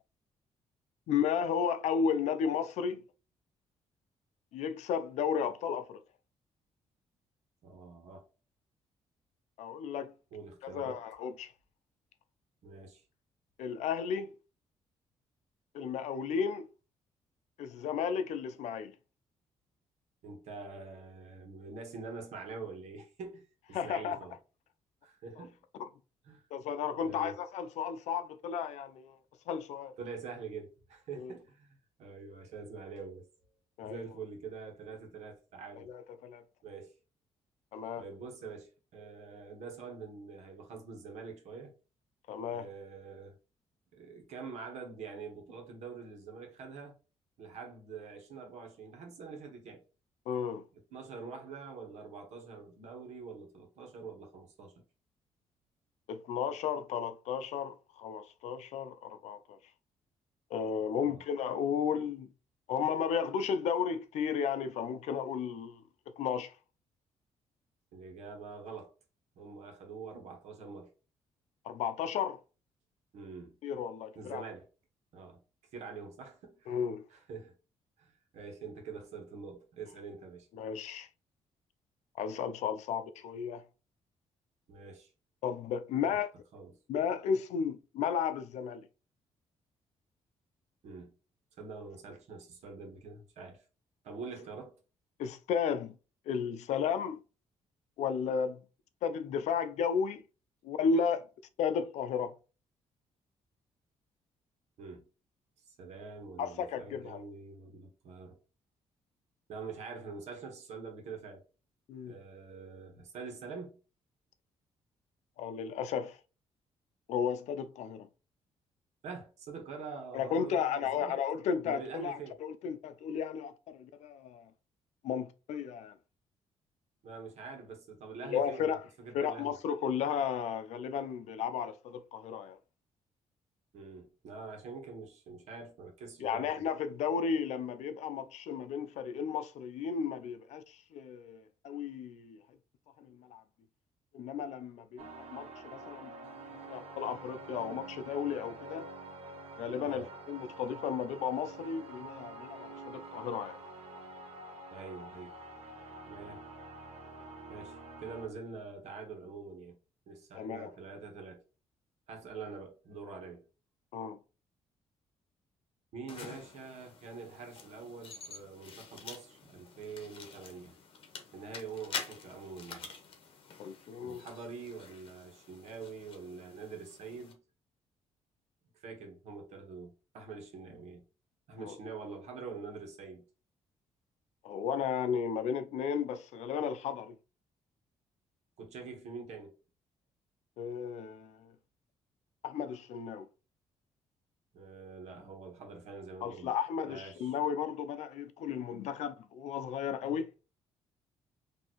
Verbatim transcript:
ما هو أول نادي مصري يكسب دوري أبطال أفريقيا؟ اه أقول لك قول كذا اختيارات. أوبشن: ماشي. الأهلي، المقاولين، الزمالك، الإسماعيلي. انت ناسي ان انا اسماعيلاوي ولا ايه؟ اسماعيلي طبعا. بس أنا كنت عايز تمام. أسأل سؤال صعب، طلع يعني أسهل سؤال. طلع سهل جدا. مم. ايوه عشان اسماعيلاوي بس. زي أيوه، الفل كده، تلاتة تلاتة تعادل. ثلاثة ثلاثة. ماشي. تمام طيب بص يا باشا، آه، ده سؤال من هيبقى خاص بالزمالك شوية. تمام. آه، آه، كم عدد يعني بطولات الدوري اللي الزمالك خدها لحد ألفين وأربعة وعشرين، لحد السنة اللي فاتت يعني؟ مم. اتناشر واحدة ولا أربعتاشر دوري ولا تلتاشر ولا خمستاشر؟ اتناشر، تلتاشر، خمستاشر، أربعتاشر. آه، اه ممكن أقول هما ما بياخدوش الدوري كتير يعني، فممكن أقول اتناشر. الإجابة غلط، هم أخدوه أربعتاشر مرة. أربعتاشر؟ امم كتير والله، كتير على. الزمالك. اه كتير عليهم صح؟ مم. ماشي، انت كده خسرت النقطة. اسأل انت يا باشا. ماشي، عايز أسأل سؤال صعب شوية. ماشي طب ما براحتك خالص. ما اسم ملعب الزمالك؟ امم تصدق أنا ما سألتش نفس السؤال ده قبل كده، مش عارف. طب قول لي اختيارات. استاد السلام، ولا استاد الدفاع الجوي، ولا استاد القاهرة؟ امم السلام ولا حاسك الدفاع هتجيبها. الجوي ولا القاهرة؟ لا مش عارف، انا ما سألتش نفس السؤال ده قبل كده فعلا. مم. أه... استاد السلام. اه للأسف، هو استاد القاهرة. اه استاد القاهرة. انا كنت اه انا انا بالظبط، قلت انت امال هتقولها، الاهلي عشان فين؟ قلت انت هتقول يعني اكتر اجابه منطقيه يعني. ما مش عارف بس، طب اللي الاهلي هو فين؟ انا كنت فرق فاكر ده فرق الاهلي. مصر كلها غالبا بيلعبوا على استاد القاهره يعني. امم لا عشان يمكن مش مش عارف، ما ركزتش يعني برضه احنا فيه. في الدوري لما بيبقى ماتش ما بين فريقين مصريين ما بيبقاش آه، قوي حته صاحب الملعب دي. انما لما بيبقى ماتش مثلا دوري ابطال افريقيا او ماتش دولي او كده، غالبا اه الفريق المستضيف لما بيبقى مصري بيبقى بيلعب على استاد القاهره يعني. ايوه ايوه تمام. ماشي كده ما زلنا تعادل عموما يعني، لسه احنا تمام. تلاتة تلاتة. هسأل انا بقى، دور عليا. اه مين يا باشا كان الحارس الأول في منتخب مصر ألفين وتمانية في نهائي أمم أفريقيا عموما؟ ألفين. الحضري ولا الشناوي ولا نادر السيد؟ كفاية كده، هما التلاتة دول. أحمد الشناوي يعني. أحمد الشناوي ولا الحضري ولا نادر السيد؟ هو انا يعني ما بين اتنين، بس غالبا الحضري. كنت شاكك في مين تاني؟ آه، احمد الشناوي. آه لا، هو الحضري فعلا زي ما أنت اصل قلت. احمد عاش. الشناوي برضو بدأ يدخل المنتخب وهو صغير قوي،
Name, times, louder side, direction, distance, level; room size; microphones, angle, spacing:
voice 1, 1.1-3.0 4.5-6.0 9.6-10.1 10.6-11.5 13.6-14.3 15.7-16.7 17.6-18.9 23.7-24.2 25.8-25.9 26.5-29.2 29.5-29.9 31.2-31.3 33.8-34.0 35.8-36.4 37.7-38.1 42.3-42.7 50.3-50.6 56.1-59.6 60.5-62.3 62.7-65.8 66.2-66.5 71.6-72.4 73.6-74.4 76.7-77.0 80.6-81.1 82.2-83.6 85.4-86.3 86.9-88.9 95.2-95.9 96.3-97.2 98.0-98.6 99.0-100.2 100.6-101.3 101.6-102.3 106.4-107.2 111.9-112.1 115.4-116.2 117.1-118.1 120.1-124.5 125.0-125.9 128.2-128.8 129.1-132.6 136.2-142.4 143.0-143.4 144.1-145.5 145.7-148.9 149.6-153.6 160.3-160.7 163.9-164.2 173.6-174.2 181.6-181.8 184.4-187.1 190.6-191.5 192.4-193.3 196.2-200.3, left 7 dB, 85° left, 0.5 m, -34 dB
voice 2, 7.6-8.3 10.3-11.0 12.6-13.0 20.2-23.4 23.7-24.4 25.0-25.6 26.2-26.5 27.0-27.3 30.0-33.3 33.8-35.9 36.6-36.9 38.0-41.7 42.5-43.4 43.9-46.9 47.4-49.8 50.7-54.7 61.0-61.2 67.9-68.9 69.4-70.9 73.1-73.6 74.1-74.7 75.1-75.4 75.7-76.8 77.1-77.5 78.0-80.5 84.7-85.1 86.1-86.2 86.5-86.8 90.8-91.1 91.6-93.6 94.0-94.7 104.8-105.0 105.6-108.4 109.5-111.4 112.1-113.8 119.0-121.1 121.6-122.4 127.0-129.6 133.7-136.7 149.8-150.1 154.7-155.3 156.1-156.4 157.5-159.7 160.1-161.4 162.1-163.4 165.9-170.8 171.3-172.9 174.0-177.4 178.7-181.0 181.5-183.2 188.6-189.5 194.5-196.5 196.8-197.4, right 4 dB, 80° right, 1.3 m, -45 dB
sound 1, 145.0-158.3, right 2 dB, 55° right, 1.2 m, -47 dB
sound 2, 166.1-177.3, left 5 dB, 50° left, 0.9 m, -47 dB
4.3 x 2.8 x 3.0 m
cardioid pair, 130°, 11 cm